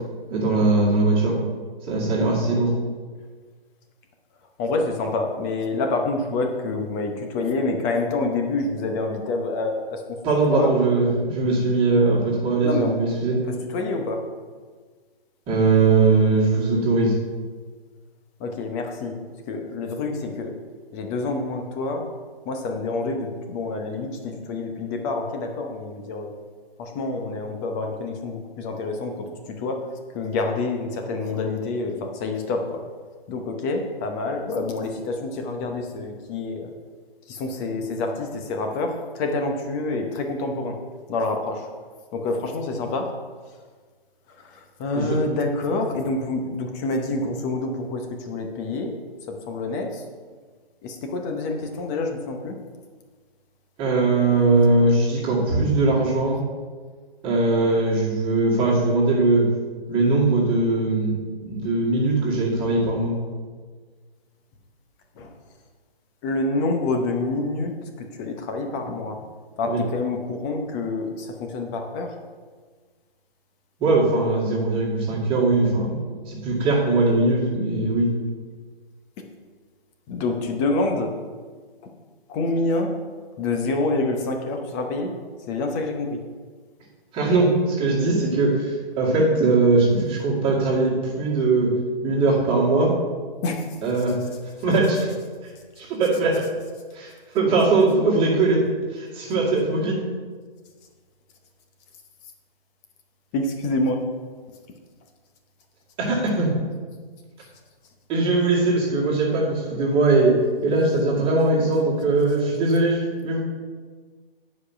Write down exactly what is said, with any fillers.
dans la, dans la voiture. Ça, ça a l'air assez lourd. En vrai, c'est sympa. Mais là, par contre, je vois que vous m'avez tutoyé, mais qu'en même temps, au début, je vous avais invité à, à, à ce qu'on se Pardon, pardon, je, je me suis mis un peu trop à l'aise, vous m'excusez. On peut se tutoyer ou pas? Euh, je vous autorise. Ok, merci. Parce que le truc, c'est que j'ai deux ans de moins que toi. Moi, ça me dérangeait de. Bon, à la limite, je t'ai tutoyé depuis le départ. Ok, d'accord, mais je veux dire, franchement, on, est, on peut avoir une connexion beaucoup plus intéressante quand on se tutoie que garder une certaine mondanité. Enfin, ça y est, stop, quoi. Donc, ok, pas mal. Bon, les citations tirées à regarder, qui, est, qui sont ces, ces artistes et ces rappeurs, très talentueux et très contemporains dans leur approche. Donc, euh, franchement, c'est sympa. Euh, D'accord. Et donc, vous, donc, tu m'as dit, grosso modo, pourquoi est-ce que tu voulais te payer? Ça me semble honnête. Et c'était quoi ta deuxième question? Déjà, je ne me souviens plus. Euh, je dis qu'en plus de l'argent, euh, je veux, enfin, je veux demander le, le nombre de, de minutes que j'allais travailler par mois. Le nombre de minutes que tu allais travailler par mois. Enfin, oui. Tu es quand même au courant que ça fonctionne par heure? Ouais, enfin, zéro virgule cinq heures, oui. Enfin, c'est plus clair pour moi les minutes, mais oui. Donc, tu demandes combien de zéro virgule cinq heures tu seras payé? C'est bien ça que j'ai compris. Ah non, ce que je dis, c'est que, en fait, euh, je, je compte pas travailler plus de une heure par mois. euh, ouais, je... Je préfère. Pardon, vous bricoler. C'est ma phobie. Excusez-moi. Je vais vous laisser parce que moi j'aime pas qu'on se foute de moi et, et là ça devient vraiment vexant donc euh, je suis désolé. Je...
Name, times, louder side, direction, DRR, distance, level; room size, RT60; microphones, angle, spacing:
voice 1, 0.3-1.3 1.9-2.7 10.2-13.4 15.5-17.1 53.8-56.4 57.2-59.4 59.9-61.1 61.4-63.1 69.7-69.8 73.8-76.0 76.3-78.1 87.1-91.7 92.0-92.9 93.8-94.1 94.6-95.1 95.8-96.4 96.9-98.6 98.9-100.0 106.0-106.5 108.1-110.3 110.6-113.4, right 3 dB, 15° right, -4 dB, 1.9 m, -20 dB
voice 2, 4.6-10.2 10.5-10.8 12.6-13.0 13.3-14.3 18.4-19.2 19.5-20.5 20.9-22.1 22.4-26.3 26.8-29.3 29.6-29.9 30.1-32.8 33.3-36.7 37.3-40.8 41.1-41.7 42.1-43.1 44.3-48.9 49.3-50.1 50.8-52.6 65.2-65.3 66.2-69.2 69.6-72.1 80.1-81.1 82.3-82.9 83.4-85.1 85.5-86.2 93.4-93.6 103.3-104.0, left 3 dB, 15° left, 4 dB, 0.7 m, -27 dB
9.6 x 5.1 x 5.8 m, 1.5 s
hypercardioid pair, 145°, 30 cm